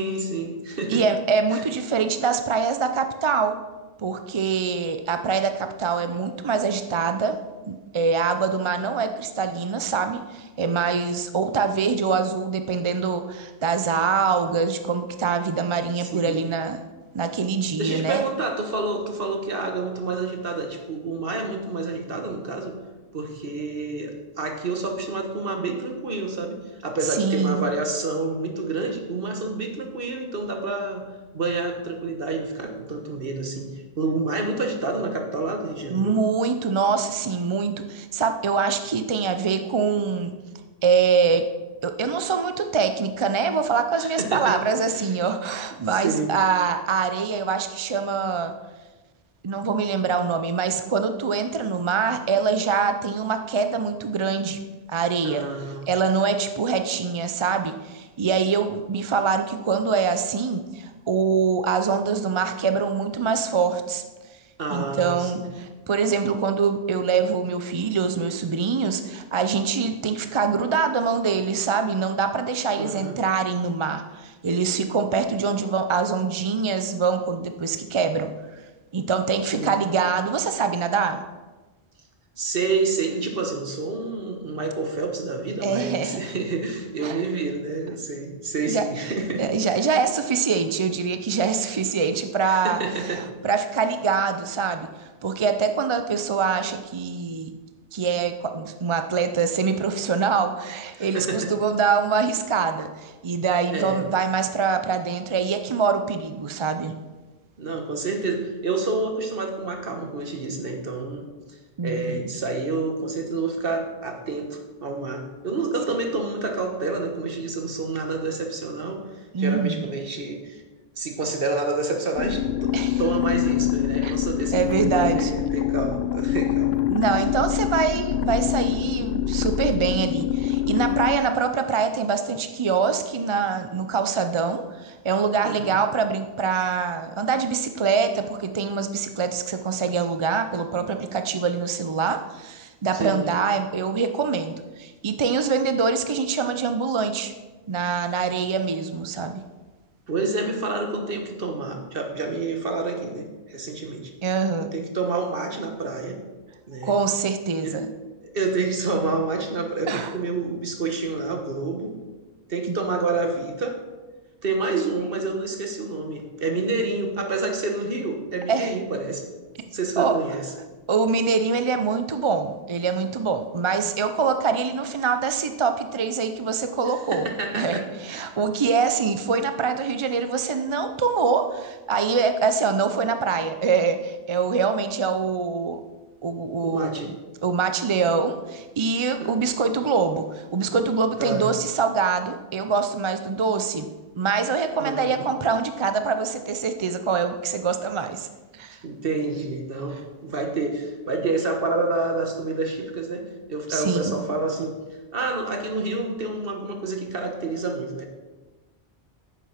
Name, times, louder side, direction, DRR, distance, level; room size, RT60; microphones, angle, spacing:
voice 1, 0.0-1.0 1.5-1.6 16.0-16.5 17.8-22.8 23.1-31.0 31.3-33.7 34.0-36.1 44.0-44.6 44.9-45.1 45.9-46.3 55.2-55.9 64.6-65.5 72.8-73.2 79.4-79.8 82.4-89.4 92.4-93.2 100.9-101.5 103.7-104.0 107.6-111.3 111.8-119.0 119.4-120.6 121.0-126.8 127.2-127.3 135.4-135.8 142.9-143.4 150.1-154.1 154.6-156.2 156.7-157.0 157.6-157.8 158.2-161.9 162.5-163.8 164.4-169.2 169.7-170.5 177.1-178.3 186.6-187.1 189.2-189.3 191.2-191.5 194.8-195.3 198.7-204.7 205.1-208.1, right 3 dB, 55° right, 4 dB, 1.5 m, -28 dB
voice 2, 0.9-3.6 4.0-7.4 7.7-16.8 17.1-18.2 27.1-27.7 35.9-40.3 40.8-41.4 41.8-48.5 49.4-54.6 54.9-55.4 55.9-64.0 64.7-78.3 78.9-81.2 85.6-86.2 87.0-87.2 88.7-89.1 89.4-94.9 95.2-97.5 97.9-107.0 111.8-112.2 119.3-119.9 122.7-123.0 124.0-124.2 124.5-125.3 126.9-147.3 147.7-149.4 154.2-154.7 156.8-157.9 159.9-160.1 162.7-162.8 168.5-168.7 170.0-170.2 170.9-177.3 177.5-185.8 186.2-187.2 187.4-193.9 194.2-198.3 198.5-198.8 203.7-204.2, right 5 dB, 40° right, 8 dB, 0.4 m, -24 dB
sound 1, 122.2-131.2, left 12 dB, 70° left, 0.8 m, -25 dB
9.7 x 6.9 x 5.8 m, 1.2 s
omnidirectional pair, 1.1 m